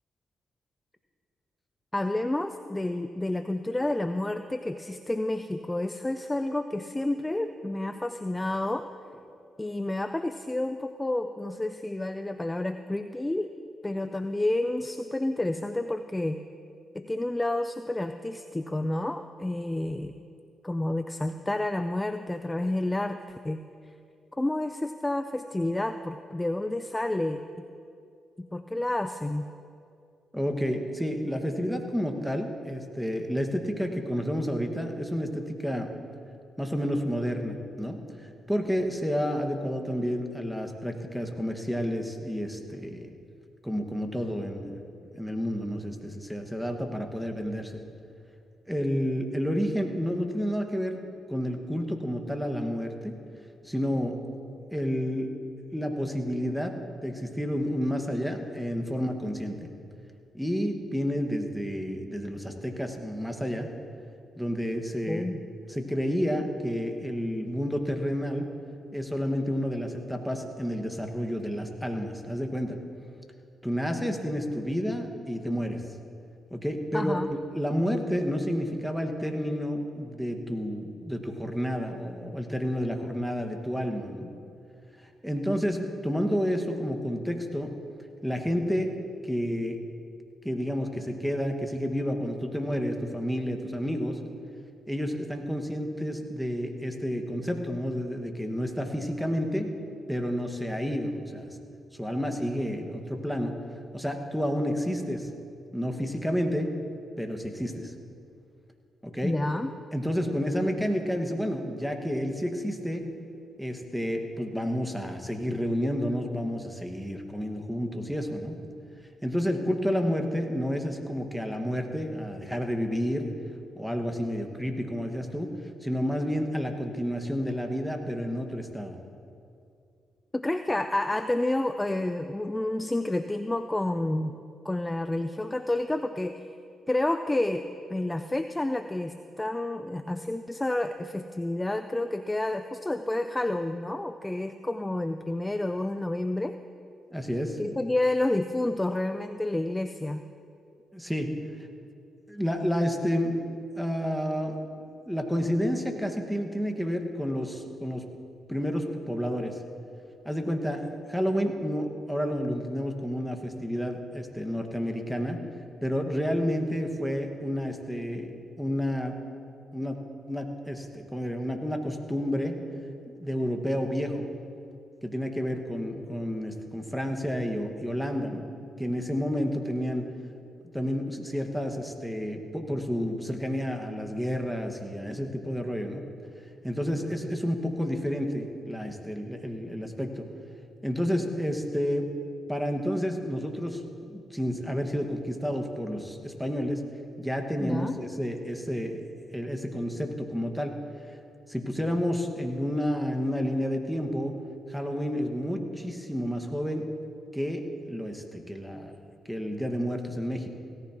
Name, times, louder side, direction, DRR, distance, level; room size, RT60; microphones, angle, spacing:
voice 1, 1.9-8.9 9.6-13.5 13.8-16.4 16.9-20.1 20.6-23.6 24.4-27.6 28.4-29.5 65.1-65.4 76.9-77.3 109.2-109.7 130.3-134.4 134.6-136.5 136.9-146.5 147.6-150.2 197.6-197.9, left 1 dB, 15° left, 9 dB, 0.5 m, -29 dB
voice 2, 30.3-35.9 36.6-43.1 43.6-44.7 45.1-47.8 48.7-51.0 51.3-53.2 53.7-54.2 54.7-55.3 55.7-56.7 57.0-59.7 60.3-63.7 64.4-65.3 65.7-68.5 68.9-72.8 73.6-75.8 76.5-84.3 85.2-87.7 88.2-88.9 89.2-89.8 90.4-94.2 94.9-99.7 100.1-101.6 102.0-103.6 103.9-105.3 105.7-106.7 107.2-107.9 109.0-109.4 109.9-113.1 113.6-118.6 119.2-123.3 123.8-125.5 125.8-129.0 147.1-147.6 150.9-151.3 152.3-153.4 153.8-154.6 155.1-158.0 158.5-159.6 160.3-165.4 165.8-169.2 169.7-170.0 170.3-172.6 173.1-174.3 175.0-178.5 178.8-180.1 180.7-186.0 186.6-190.3 190.8-192.1 192.5-196.8 197.2-199.0 199.3-200.7 201.5-204.3 204.7-206.9 207.3-208.9 209.3-210.5, equal, ahead, 4 dB, 1.7 m, -30 dB
17.0 x 14.5 x 3.0 m, 2.5 s
supercardioid pair, 50°, 0 cm